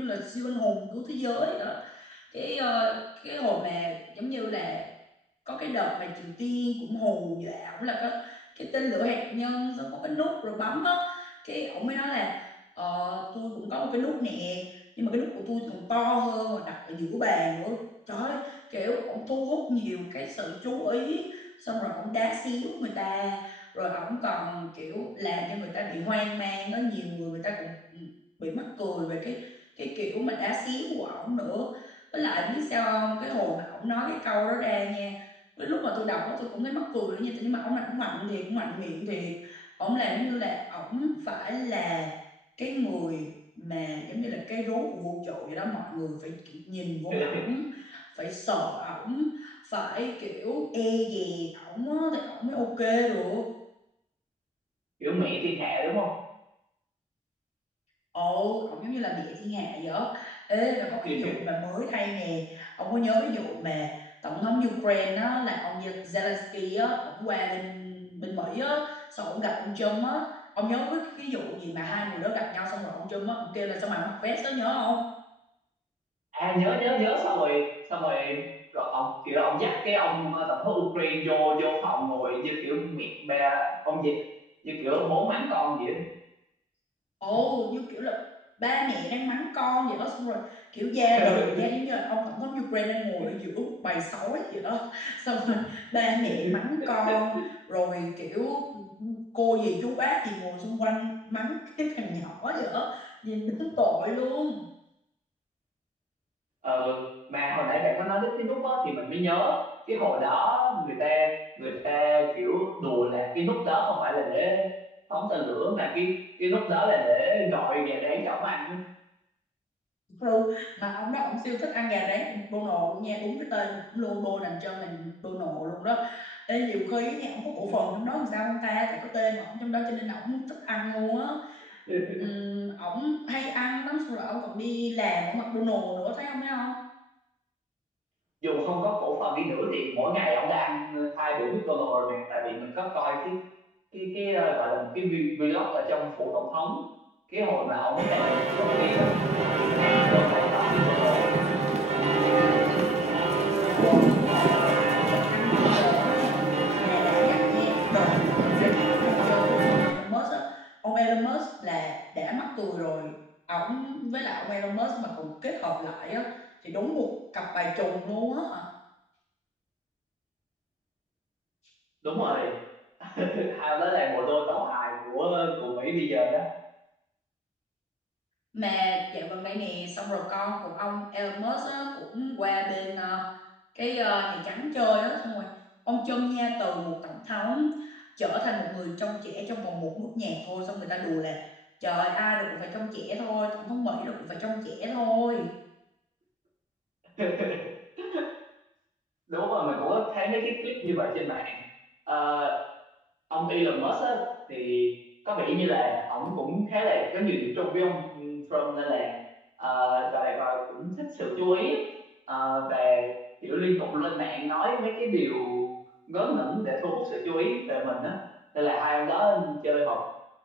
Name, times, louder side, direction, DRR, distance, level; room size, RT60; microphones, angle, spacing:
voice 1, 0.0-4.8 5.5-17.8 18.1-28.1 28.4-29.5 29.8-35.3 35.6-42.1 42.6-53.4 58.1-75.0 87.2-88.1 88.6-104.7 120.2-131.8 132.1-136.8 153.7-163.1 163.5-168.6 178.5-183.4 183.8-185.5 185.9-191.4 191.8-195.5, left 1 dB, 60° left, -4 dB, 2.0 m, -30 dB
voice 2, 47.1-47.4 55.0-56.1 61.0-61.3 71.8-72.1 76.3-77.6 77.9-78.4 78.7-84.2 84.6-86.0 91.1-91.5 96.3-96.4 96.8-97.4 106.6-107.0 107.3-109.6 109.9-111.3 111.6-114.7 115.1-116.1 116.4-118.8 131.9-132.3 138.4-143.3 143.9-146.8 147.3-149.1 149.5-151.3 152.0-152.5 172.0-172.5 173.0-176.4 197.2-197.6 198.0-198.2 199.3-201.6 202.1-202.5 203.3-204.2 204.5-204.9 205.3-209.1 209.6-211.8 212.3-213.1 213.4-215.7 216.1-218.1 218.5-220.0, equal, 80° right, -5 dB, 2.2 m, -27 dB
sound 1, 148.0-159.9, right 3 dB, 60° right, 0.6 m, -24 dB
9.5 x 4.7 x 2.4 m, 0.82 s
wide cardioid pair, 70°, 13 cm